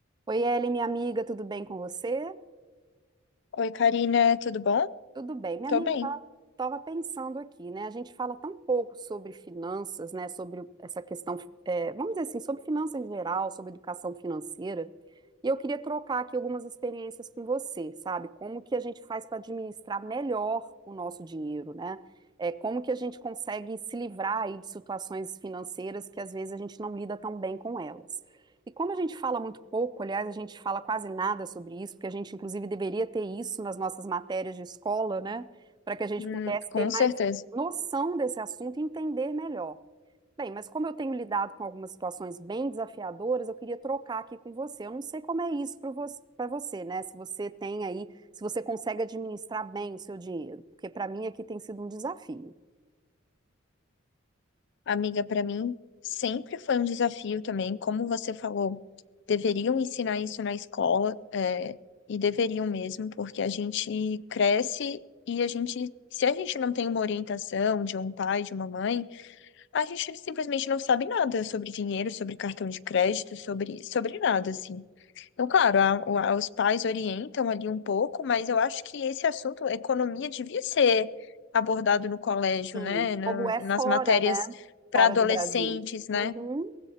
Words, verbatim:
Oi, Ellen, minha amiga, tudo bem com você? Oi, Karina, tudo bom? Tudo bem. Minha Tô amiga, bem. estava pensando aqui, né? A gente fala tão pouco sobre finanças, né? Sobre essa questão, é, vamos dizer assim, sobre finanças em geral, sobre educação financeira. E eu queria trocar aqui algumas experiências com você, sabe? Como que a gente faz para administrar melhor o nosso dinheiro, né? É, como que a gente consegue se livrar aí de situações financeiras que às vezes a gente não lida tão bem com elas. E como a gente fala muito pouco, aliás, a gente fala quase nada sobre isso, porque a gente, inclusive, deveria ter isso nas nossas matérias de escola, né? Para que a gente Hum, pudesse ter com mais certeza. noção desse assunto e entender melhor. Bem, mas como eu tenho lidado com algumas situações bem desafiadoras, eu queria trocar aqui com você. Eu não sei como é isso para você, né? Se você tem aí, se você consegue administrar bem o seu dinheiro, porque para mim aqui tem sido um desafio. Amiga, para mim sempre foi um desafio também, como você falou, deveriam ensinar isso na escola, é, e deveriam mesmo, porque a gente cresce e a gente, se a gente não tem uma orientação de um pai, de uma mãe, a gente simplesmente não sabe nada sobre dinheiro, sobre cartão de crédito, sobre, sobre nada, assim. Então, claro, a- a- os pais orientam ali um pouco, mas eu acho que esse assunto, economia, devia ser abordado no colégio, Sim, né? como Na- é nas fora, matérias né? para Fora do Brasil. adolescentes, né? Uhum.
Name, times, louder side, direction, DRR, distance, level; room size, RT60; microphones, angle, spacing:
voice 1, 0.3-2.4 5.2-6.2 6.6-14.9 15.4-22.0 22.4-28.1 28.7-35.5 35.9-37.1 37.5-39.8 40.4-48.1 48.4-52.5 82.7-84.5 84.9-85.8 86.1-86.7, right 3 dB, 20° right, 15 dB, 0.4 m, -33 dB
voice 2, 3.5-4.9 5.7-6.1 36.2-37.4 54.9-55.7 56.0-58.8 59.3-61.8 62.1-65.0 65.3-69.3 69.7-74.8 75.2-81.1 81.5-84.4 84.9-86.4, left 6 dB, 60° left, 19 dB, 0.4 m, -27 dB
23.0 x 16.5 x 2.8 m, 1.5 s
head